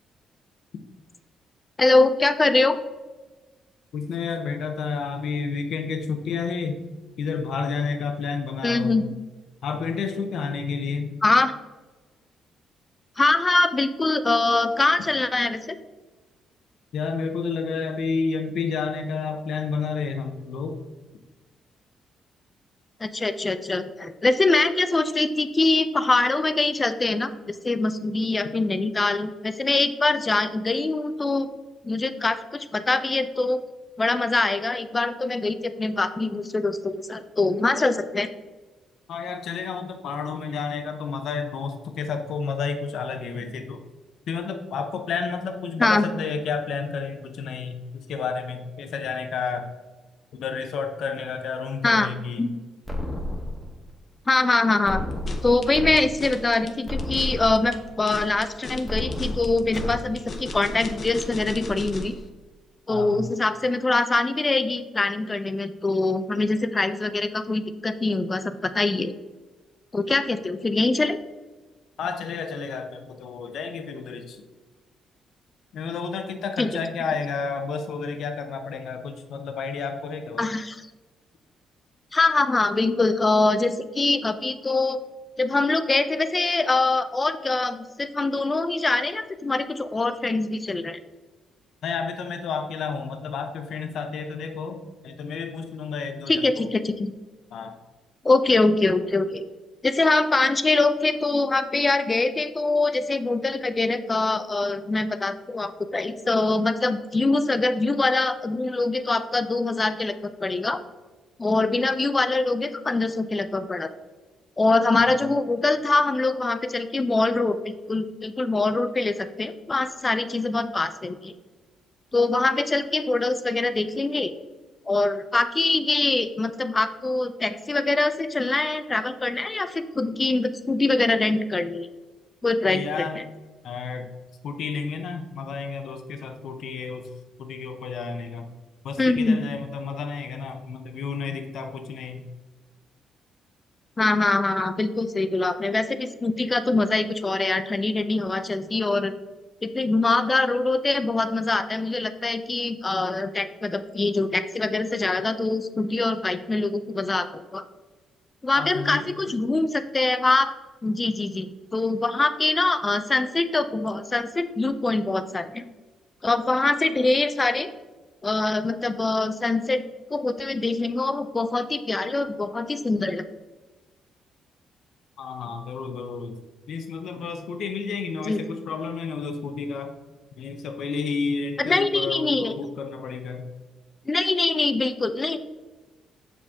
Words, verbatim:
Hello, क्या कर रहे हो? कुछ नहीं यार, बैठा था। अभी वीकेंड की छुट्टियां है। इधर बाहर जाने का प्लान बना रहा हम्म हूँ। हम्म। आप इंटरेस्ट हो क्या आने के लिए? हाँ हाँ हाँ, बिल्कुल। अ, कहाँ चलना है वैसे? यार मेरे को तो लग रहा है अभी एमपी जाने का प्लान बना रहे हैं हम लोग। अच्छा अच्छा अच्छा। वैसे मैं क्या सोच रही थी कि पहाड़ों में कहीं चलते हैं ना, जैसे मसूरी या फिर नैनीताल। वैसे मैं एक बार जा गई हूँ तो मुझे काफी कुछ पता भी है, तो बड़ा मजा आएगा। एक बार तो मैं गई थी अपने बाकी दूसरे दोस्तों के साथ, तो वहां चल सकते हैं। हाँ यार चलेगा, मतलब पहाड़ों में जाने का तो मजा है, दोस्तों के साथ को मजा ही कुछ अलग है वैसे तो। फिर मतलब आपको प्लान, मतलब कुछ बता सकते हाँ हैं क्या प्लान करें, कुछ नहीं उसके बारे में, कैसा जाने का, उधर रिसोर्ट करने का, क्या रूम कर हाँ लेगी? हाँ हाँ हाँ हाँ, तो वही मैं इसलिए बता रही थी क्योंकि अ, मैं लास्ट टाइम गई थी तो मेरे पास अभी सबकी कांटेक्ट डिटेल्स वगैरह भी पड़ी हुई। तो उस हाँ हिसाब से मैं थोड़ा आसानी भी रहेगी प्लानिंग करने में, तो हमें जैसे प्राइस वगैरह का कोई दिक्कत नहीं होगा, सब पता ही है। तो क्या कहते हो, फिर यहीं चले? हाँ, चलेगा चलेगा, मेरे को तो हो जाएंगे फिर उधर ही। मतलब उधर कितना ठीक है खर्चा क्या ठीक आएगा, बस वगैरह क्या करना पड़ेगा, कुछ मतलब आइडिया आपको है क्या है। उसका? हाँ हाँ हाँ, बिल्कुल। अ, जैसे कि अभी तो जब हम लोग गए थे वैसे, अ, और अ, सिर्फ हम दोनों ही जा रहे हैं या फिर तुम्हारे कुछ और फ्रेंड्स भी चल रहे हैं? नहीं, अभी तो मैं तो अकेला हूँ, मतलब आपके फ्रेंड्स आते हैं तो देखो, नहीं तो मैं भी पूछ लूंगा एक दो ठीक जन है को। ठीक है ठीक है। हाँ ओके ओके ओके ओके। जैसे हम पांच छह लोग थे तो वहां पे यार गए थे, तो जैसे होटल वगैरह का अ, मैं बताती हूँ आपको प्राइस। मतलब व्यूज, अगर व्यू वाला रूम लोगे तो आपका दो हजार के लगभग पड़ेगा, और बिना व्यू वाला लोगे तो पंद्रह सौ के लगभग पड़ा। और हमारा जो वो होटल था, हम लोग वहां पे चल के मॉल रोड, बिल्कुल बिल्कुल मॉल रोड पे ले सकते हैं, वहां से सारी चीजें बहुत पास रहती है। तो वहां पे चल के होटल्स वगैरह देख लेंगे। और बाकी ये मतलब आपको टैक्सी वगैरह से चलना है, ट्रैवल करना है, या फिर खुद की मतलब स्कूटी वगैरह रेंट करनी है, कोई नहीं रेंट यार, करना है? स्कूटी लेंगे ना, मजा आएगा दोस्त के साथ, स्कूटी है उस स्कूटी के ऊपर जाने का। बस से हम्म किधर जाए, हम्म। मतलब मजा नहीं आएगा ना, मतलब व्यू नहीं दिखता कुछ नहीं। हाँ हाँ हाँ हाँ, बिल्कुल सही बोला आपने। वैसे भी स्कूटी का तो मजा ही कुछ और है यार, ठंडी ठंडी हवा चलती है और इतने घुमावदार रोड होते हैं, बहुत मजा आता है। मुझे लगता है कि अ, टैक मतलब ये जो टैक्सी वगैरह से ज्यादा तो स्कूटी और बाइक में लोगों को मजा आता होगा। वहां हाँ पे हम मुझे। काफी कुछ घूम सकते हैं वहाँ। जी जी जी। तो वहां पे ना सनसेट सनसेट व्यू पॉइंट बहुत सारे हैं। तो आप वहां से ढेर सारे अ, मतलब सनसेट को होते हुए देख लेंगे, और वो बहुत ही प्यारे और बहुत ही सुंदर लगते हाँ हाँ, जरूर जरूर। मीन्स मतलब स्कूटी मिल जाएगी ना, हैं। वैसे जी। कुछ प्रॉब्लम नहीं ना उधर स्कूटी का? मीन्स पहले ही रेंट पे नहीं नहीं नहीं नहीं, बुक करना पड़ेगा? नहीं नहीं नहीं, बिल्कुल नहीं।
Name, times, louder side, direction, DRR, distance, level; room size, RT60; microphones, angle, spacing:
voice 1, 1.8-2.8 8.6-9.0 11.2-11.5 13.2-15.8 23.0-31.5 31.8-33.6 34.0-38.3 45.8-46.1 51.8-52.1 52.4-52.5 54.3-55.0 55.4-62.2 62.9-69.1 69.9-71.2 76.6-76.7 80.4-80.8 82.1-85.0 85.4-91.0 96.3-97.1 98.2-99.5 99.8-110.8 111.4-113.9 114.6-121.3 122.1-124.3 124.9-131.9 132.4-133.1 139.0-139.4 144.0-149.1 149.6-157.6 158.4-160.5 160.8-165.6 166.2-167.7 168.2-169.8 170.1-173.2 178.3-178.4 181.6-182.5 184.1-185.4, left 3 dB, 25° left, 11 dB, 0.5 m, -23 dB
voice 2, 3.9-6.8 7.2-9.0 9.6-11.1 16.9-20.8 39.1-43.8 44.3-49.7 50.3-52.4 62.9-63.2 72.0-74.4 75.7-80.5 91.8-96.7 97.5-97.8 115.0-115.1 132.6-133.2 133.6-134.1 134.4-137.1 137.4-138.5 138.8-142.2 158.5-159.0 175.2-176.4 176.7-179.9 180.4-183.4, left 5 dB, 70° left, 6 dB, 0.7 m, -31 dB
sound 1, 52.9-53.9 54.9-55.9 56.3-56.4 56.8-57.9 58.9-59.9, left 1 dB, 10° left, 1.2 m, -31 dB
sound 2, 55.1-62.2, left 2 dB, 45° left, 0.9 m, -37 dB
6.6 x 5.1 x 3.6 m, 1.2 s
cardioid pair, 90°, 0 cm